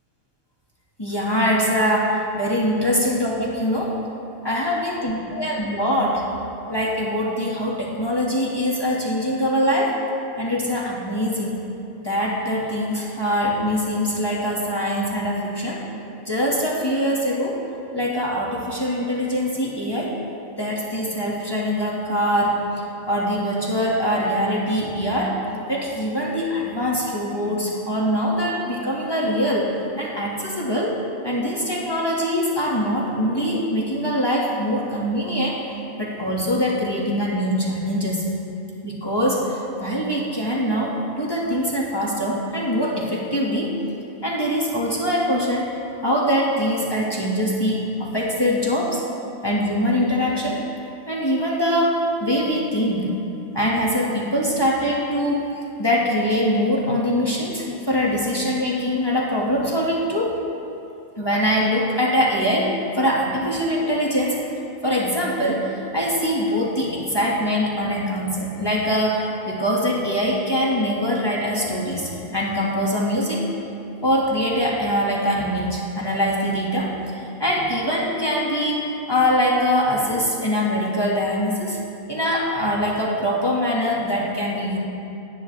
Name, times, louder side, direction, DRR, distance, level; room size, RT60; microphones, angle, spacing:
voice 1, 1.0-4.0 4.4-6.2 6.7-10.0 10.4-11.6 12.0-15.8 16.3-17.6 17.9-20.2 20.6-25.4 25.7-31.0 31.2-35.6 36.0-38.2 38.8-43.7 44.2-45.7 46.0-49.0 49.4-50.6 51.1-53.1 53.5-55.5 55.8-60.4 61.2-64.4 64.8-73.4 74.0-81.8 82.1-84.8, equal, 15° left, -5 dB, 2.1 m, -23 dB
27.5 x 9.9 x 3.5 m, 2.8 s
omnidirectional pair, 1.5 m